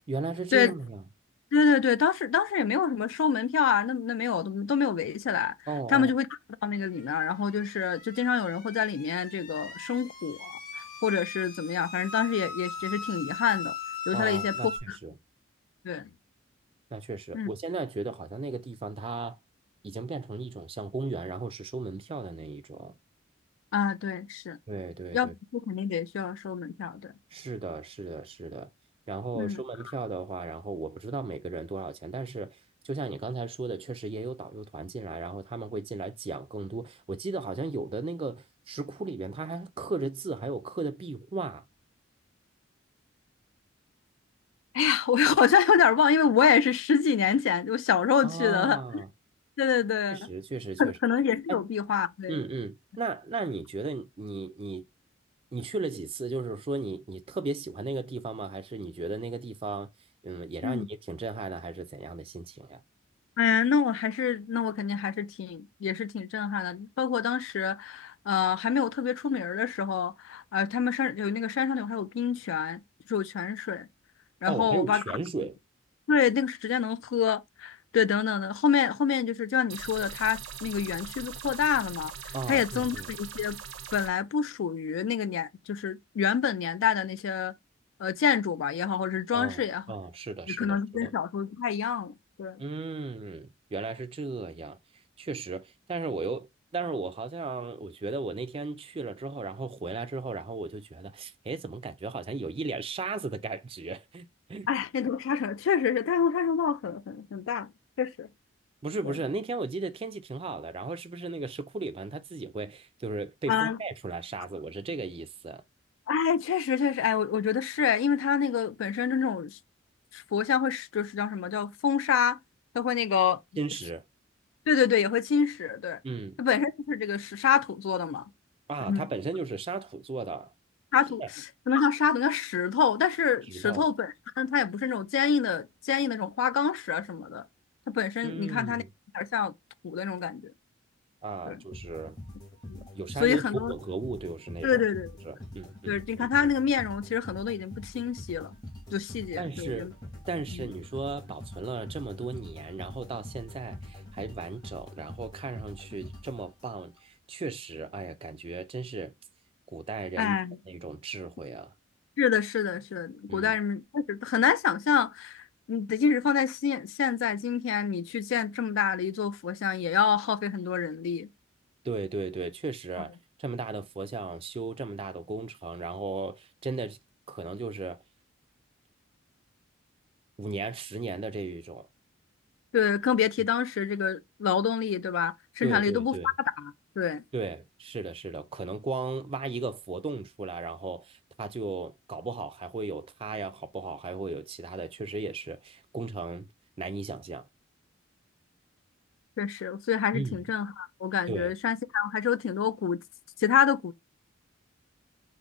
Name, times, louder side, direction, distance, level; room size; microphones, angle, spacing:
voice 1, 0.1-1.0 5.7-6.1 14.1-14.7 15.0-15.2 16.9-19.4 19.8-22.9 24.7-25.3 27.3-28.7 29.1-32.6 32.8-41.6 48.2-49.1 50.1-51.0 51.5-51.6 52.3-54.8 55.5-59.9 60.2-62.8 74.4-75.6 82.3-83.1 89.3-89.6 89.9-91.1 92.6-94.8 95.2-104.7 108.8-115.6 123.6-124.0 126.0-126.4 128.7-130.5 131.2-131.3 133.5-133.9 138.2-138.9 141.2-142.2 142.9-144.8 145.2-146.3 149.4-149.9 150.3-159.1 159.7-160.4 160.6-161.7 163.3-163.6 171.8-177.0 177.3-178.0 180.4-181.9 185.6-186.3 187.3-196.5 196.8-197.5 200.1-200.4 201.3-201.5, right 3 dB, 30° right, 0.3 m, -35 dB
voice 2, 1.5-5.5 5.9-6.3 6.6-10.5 11.0-13.7 14.1-15.0 15.8-16.1 17.3-17.5 23.7-24.6 25.1-27.1 29.3-29.6 44.7-49.0 49.6-50.2 50.8-52.4 60.6-60.9 63.4-72.8 73.1-73.9 74.4-75.0 76.1-82.1 82.5-83.6 83.9-87.5 88.0-89.8 90.6-92.6 104.7-107.7 108.0-108.3 109.0-109.1 113.5-113.8 116.1-119.6 120.1-122.4 122.7-123.4 124.7-126.0 126.4-128.2 128.9-129.1 130.9-131.2 131.7-137.4 137.9-138.8 139.1-139.5 139.8-140.5 141.5-141.6 142.7-142.8 143.2-143.7 144.6-145.1 145.9-148.5 148.9-149.9 160.2-160.6 162.2-171.3 182.7-187.2 199.4-203.0 203.4-203.9, left 7 dB, 85° left, 0.3 m, -27 dB
sound 1, 7.2-14.8, left 5 dB, 45° left, 1.0 m, -39 dB
sound 2, 79.7-84.1, right 7 dB, 80° right, 0.5 m, -41 dB
sound 3, 141.7-157.0, left 1 dB, 20° left, 0.7 m, -45 dB
3.7 x 2.1 x 3.5 m
head